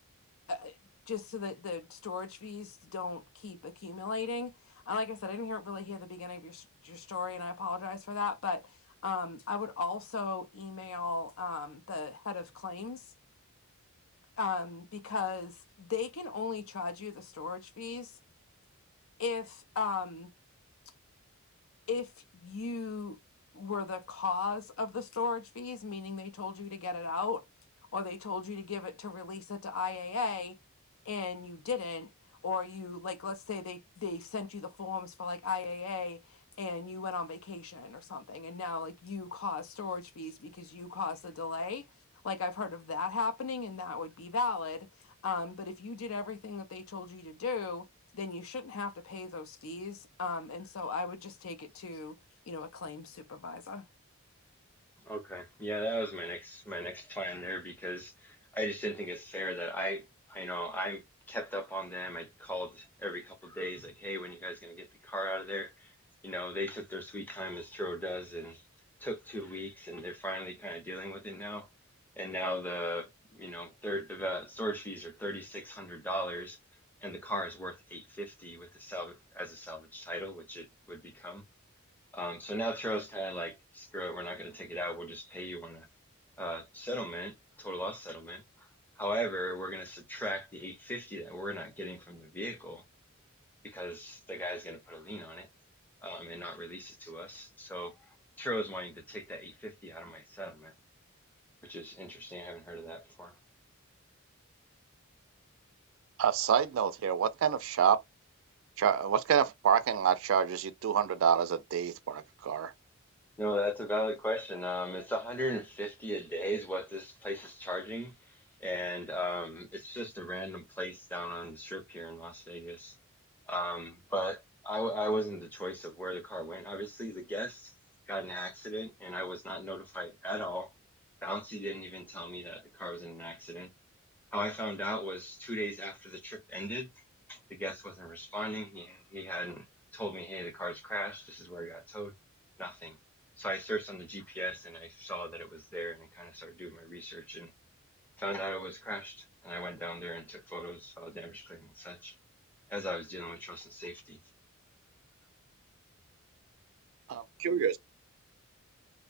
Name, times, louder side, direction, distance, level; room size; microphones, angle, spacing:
voice 1, 1.1-8.7 9.0-13.0 14.4-18.1 19.2-20.3 21.9-23.2 23.5-27.5 27.9-30.6 31.1-32.1 32.4-41.8 42.2-44.9 45.2-47.9 48.1-52.2 52.5-53.9, left 4 dB, 75° left, 0.5 m, -36 dB
voice 2, 55.0-65.9 66.2-68.6 69.0-71.7 72.2-76.6 77.0-81.4 82.1-85.9 86.4-88.4 89.0-92.8 93.6-95.5 96.0-97.9 98.4-100.7 101.6-103.3 113.4-123.0 123.5-127.7 128.1-130.7 131.2-133.7 134.3-136.9 137.3-139.6 139.9-142.1 142.6-143.0 143.4-147.5 148.2-152.1 152.7-154.2, equal, 10° left, 0.6 m, -38 dB
voice 3, 106.2-108.0 108.8-112.7 157.1-157.8, right 8 dB, 70° right, 0.3 m, -27 dB
2.6 x 2.1 x 2.4 m
head